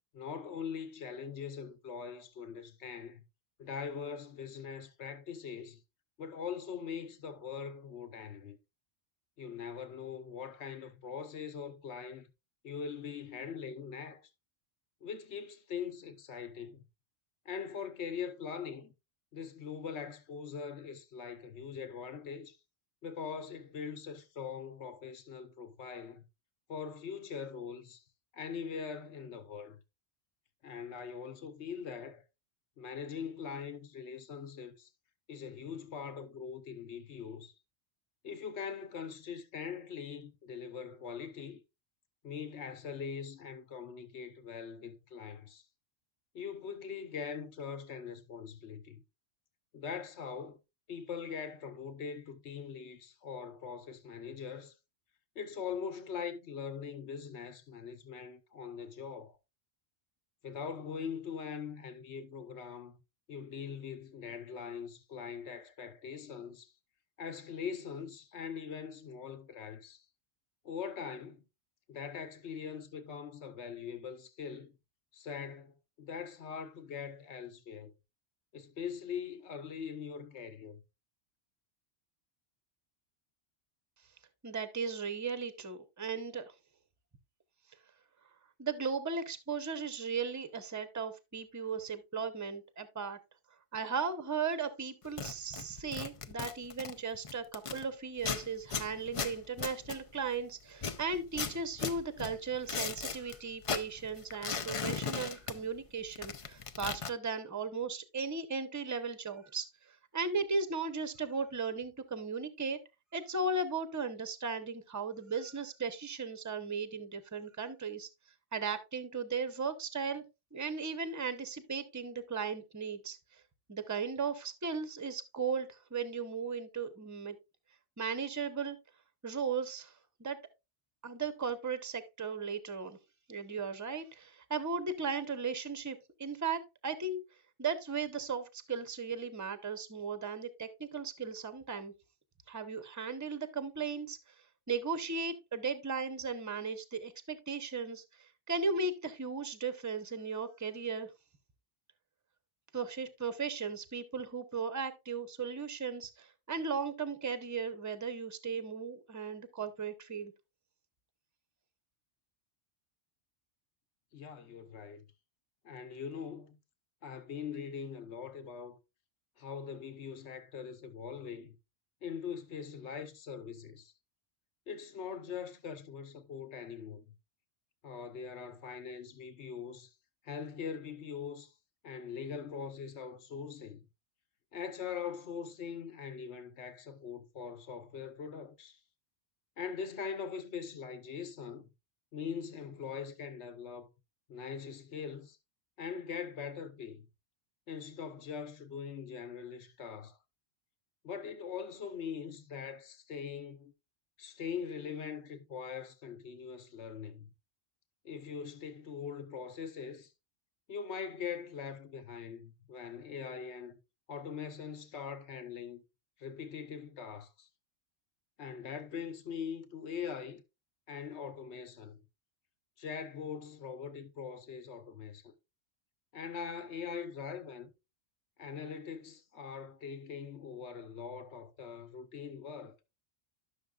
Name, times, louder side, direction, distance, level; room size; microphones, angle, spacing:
voice 1, 0.1-3.2 3.6-5.8 6.2-8.6 9.4-12.3 12.6-14.3 15.0-16.8 17.4-18.9 19.3-22.6 23.0-26.3 26.7-28.0 28.3-29.8 30.6-32.2 32.8-34.9 35.3-37.5 38.2-41.6 42.2-45.6 46.3-49.0 49.7-50.6 50.9-54.7 55.3-59.4 60.4-63.0 63.3-66.7 67.2-70.0 70.6-71.4 71.9-74.7 75.1-77.9 78.5-80.8 164.1-165.0 165.6-166.6 167.0-168.8 169.4-171.6 172.0-173.9 174.7-177.1 177.8-179.9 180.2-181.5 181.8-183.8 184.5-188.8 189.6-191.7 192.1-193.9 194.3-195.4 195.8-197.1 197.7-200.2 201.0-203.7 204.2-207.3 208.0-210.1 210.7-213.8 214.1-215.8 216.2-217.5 218.4-220.4 220.9-222.0 222.8-225.3 226.1-227.7 228.4-232.8, left 7 dB, 80° left, 1.2 m, -42 dB
voice 2, 84.4-86.5 88.6-93.2 93.7-109.7 110.1-112.8 113.1-118.1 118.5-120.2 120.5-123.2 123.7-127.4 128.0-128.8 129.2-129.9 130.2-130.4 131.0-133.0 133.3-137.2 137.6-141.9 142.5-144.2 144.7-151.1 152.7-160.3, right 5 dB, 20° right, 0.7 m, -36 dB
sound 1, 95.1-97.8 98.2-100.4 100.7-103.4 103.6-105.9 106.1-107.1, left 6 dB, 40° left, 0.5 m, -38 dB
11.5 x 6.6 x 2.3 m
omnidirectional pair, 1.1 m